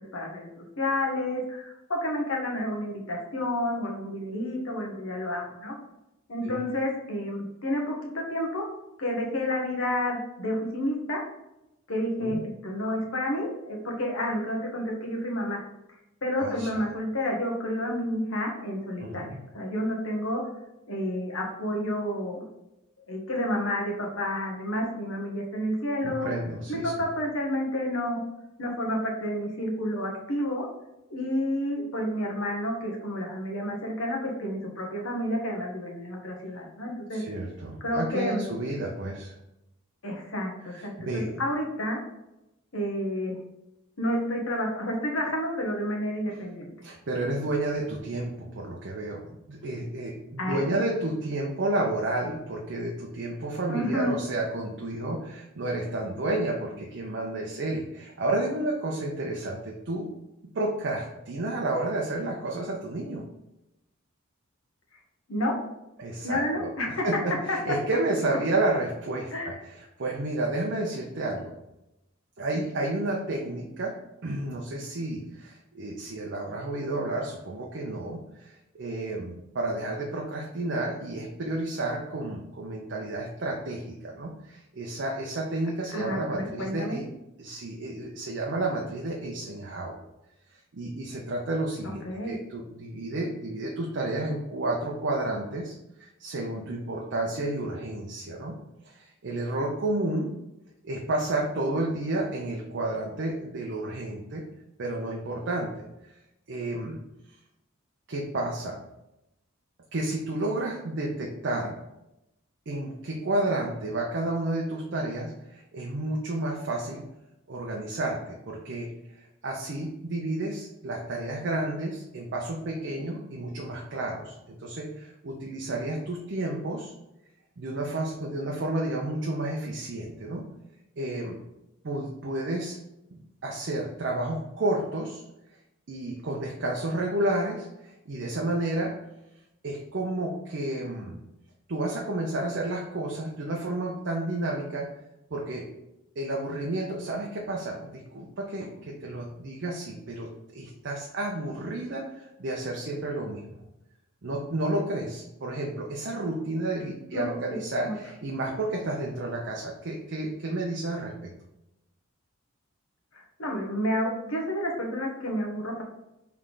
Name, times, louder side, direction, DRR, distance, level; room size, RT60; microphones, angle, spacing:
voice 1, 0.0-5.8 6.3-8.7 9.0-11.2 11.9-15.6 16.2-19.2 19.5-20.4 20.9-22.4 23.1-26.3 26.7-28.2 28.6-30.7 31.1-37.2 37.8-38.4 40.0-42.0 42.7-43.3 44.0-46.7 50.4-50.8 53.7-54.1 65.3-65.5 66.2-67.1 67.5-67.8 69.3-69.6 85.9-87.0 91.8-92.3 157.1-158.0 163.4-165.8, left 1 dB, 80° left, 1 dB, 1.1 m, -30 dB
voice 2, 16.4-16.9 19.0-19.4 26.0-26.9 37.1-39.4 40.7-41.4 46.3-46.4 46.8-60.1 60.5-63.2 66.0-66.7 67.0-71.6 72.4-73.9 74.2-87.1 87.4-90.0 90.7-98.6 98.8-100.3 100.8-104.4 104.8-105.8 106.5-107.0 108.1-108.8 109.9-111.8 112.7-117.1 117.5-118.9 119.2-126.9 127.6-130.5 131.0-131.4 131.8-132.8 133.1-135.2 135.9-138.9 139.6-141.2 141.7-144.9 145.3-145.7 146.2-153.4 154.2-161.3, right 2 dB, 55° right, -1 dB, 0.5 m, -31 dB
3.5 x 3.2 x 3.8 m, 0.89 s
head